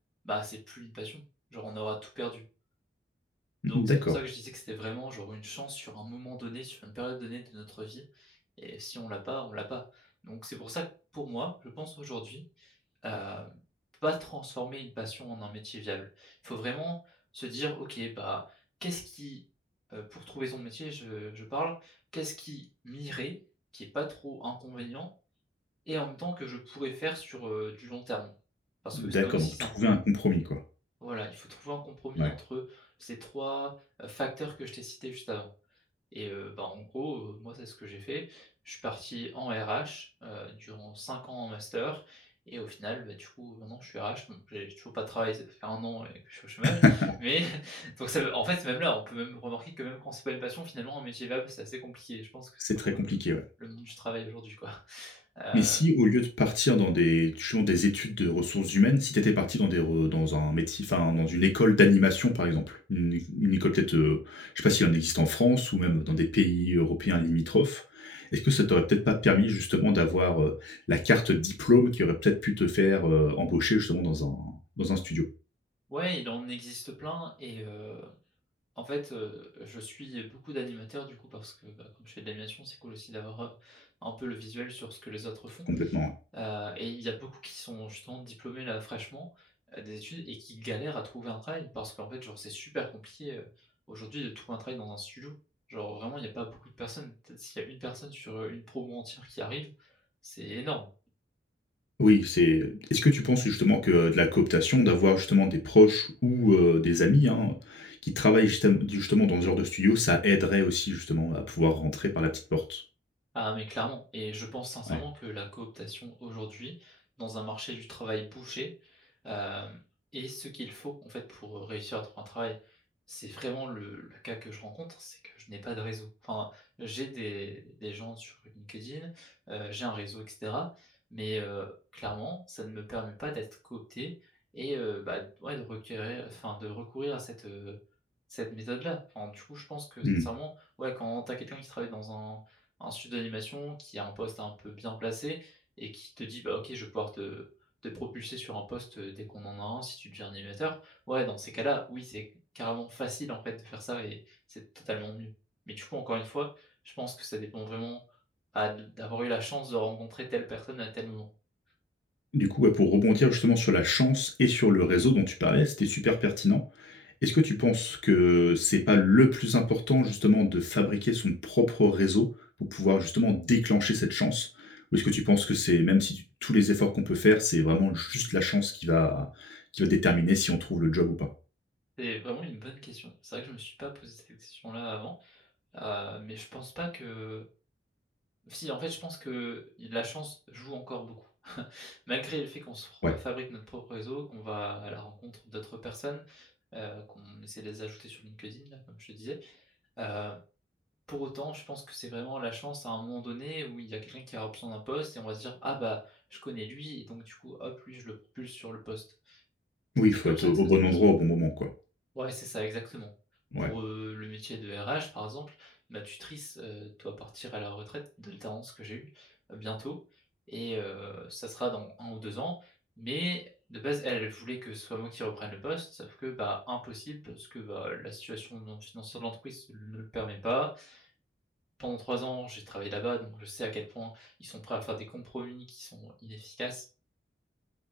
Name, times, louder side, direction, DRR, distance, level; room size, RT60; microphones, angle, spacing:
voice 1, 0.2-1.2 1.5-2.4 3.7-10.8 11.1-12.7 13.0-13.5 14.0-19.4 19.9-23.4 23.7-25.1 25.9-28.3 28.8-29.7 31.0-33.7 34.0-35.5 36.1-53.1 53.6-55.8 75.9-78.1 78.8-85.9 86.3-93.5 93.9-95.3 95.7-99.9 100.2-100.9 113.3-119.8 120.1-122.8 123.1-137.8 138.3-140.5 140.8-147.4 147.8-152.2 152.5-155.3 155.7-156.7 157.0-158.0 158.5-161.3 182.0-185.5 185.7-187.4 188.4-199.6 200.0-200.4 201.1-209.4 210.1-210.5 210.8-211.0 212.1-213.1 213.6-220.0 220.5-231.1 231.8-236.9, right 1 dB, 5° left, -6 dB, 2.1 m, -38 dB
voice 2, 3.7-4.1 29.0-30.6 32.2-32.3 52.6-53.4 55.5-75.2 85.7-86.1 102.0-112.8 114.9-115.0 140.0-140.3 162.3-172.3 172.7-181.3 193.0-193.1 210.0-211.7 213.5-213.7, left 2 dB, 85° left, 2 dB, 0.9 m, -25 dB
3.9 x 3.8 x 3.6 m, 0.33 s
head